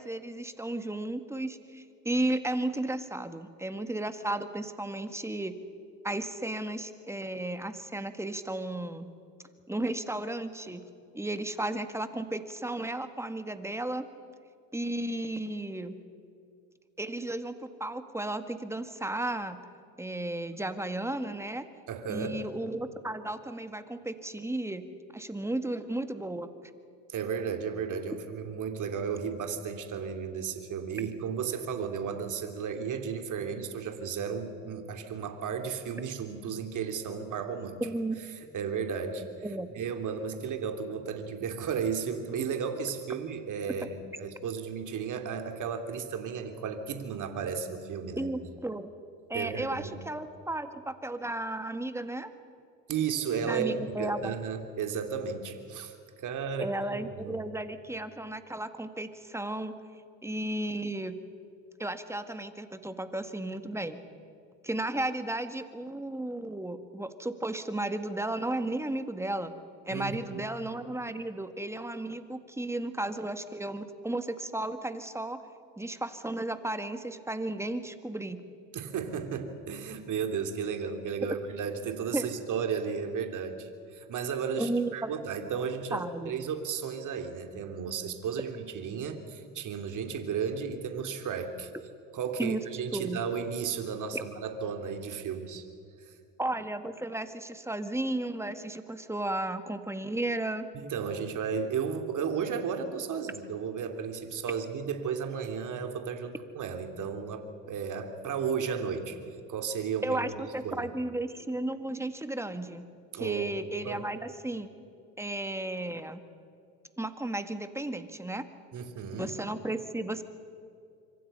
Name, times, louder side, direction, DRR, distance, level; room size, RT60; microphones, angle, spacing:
voice 1, 0.0-5.6 6.0-9.1 9.7-10.8 11.1-14.1 14.7-16.0 17.0-19.6 20.0-21.7 22.1-24.9 25.1-26.5 37.8-38.2 39.4-39.7 48.1-48.9 49.3-52.3 53.5-54.4 56.6-59.7 60.2-61.2 61.8-64.0 64.6-69.5 69.9-75.4 75.8-78.4 82.1-82.3 84.6-85.1 85.9-86.3 92.4-92.6 92.9-93.2 94.1-94.2 96.4-100.7 110.0-112.9 113.2-114.7 115.2-116.2 117.0-118.5 119.1-120.2, right 1 dB, 5° right, 9 dB, 1.9 m, -34 dB
voice 2, 21.9-22.4 27.1-37.8 38.5-39.2 39.7-48.3 49.3-50.0 52.9-57.4 69.9-70.5 78.7-91.7 92.1-95.7 96.0-96.1 100.7-109.2 109.5-110.2 110.6-110.9 113.1-113.5 113.8-114.0 118.7-119.3, right 6 dB, 50° right, 6 dB, 3.1 m, -34 dB
26.5 x 25.0 x 5.6 m, 2.4 s
supercardioid pair, 80°, 39 cm